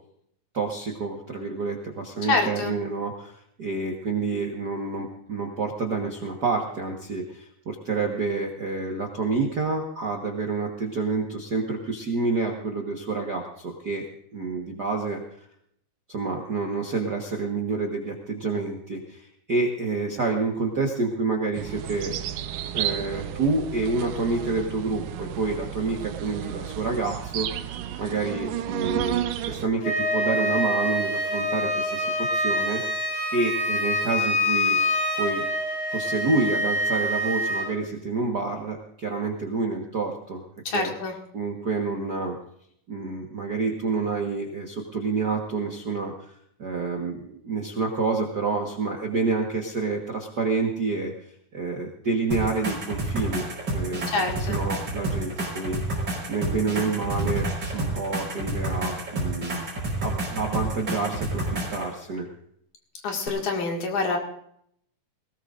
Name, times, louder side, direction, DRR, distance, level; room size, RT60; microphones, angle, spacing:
voice 1, 0.5-14.1 14.3-15.2 16.1-22.1 22.7-27.7 28.0-33.0 33.3-34.8 35.2-35.4 35.9-40.4 40.7-40.9 41.3-42.4 42.9-46.3 46.6-51.1 51.5-55.8 56.3-57.5 57.7-59.6 60.0-62.3, right 4 dB, 50° right, 1 dB, 1.2 m, -28 dB
voice 2, 2.3-2.7 40.6-41.1 54.1-54.6 63.0-64.2, left 3 dB, 65° left, 1 dB, 3.4 m, -26 dB
sound 1, 21.5-29.7, right 11 dB, 90° right, 2.4 m, -32 dB
Wind instrument woodwind instrument, 29.8-37.7, equal, 45° left, 6.8 m, -26 dB
sound 2, 52.3-61.9 63.3-63.4, right 2 dB, 35° right, 5.3 m, -29 dB
20.5 x 18.0 x 2.6 m, 0.69 s
omnidirectional pair, 3.9 m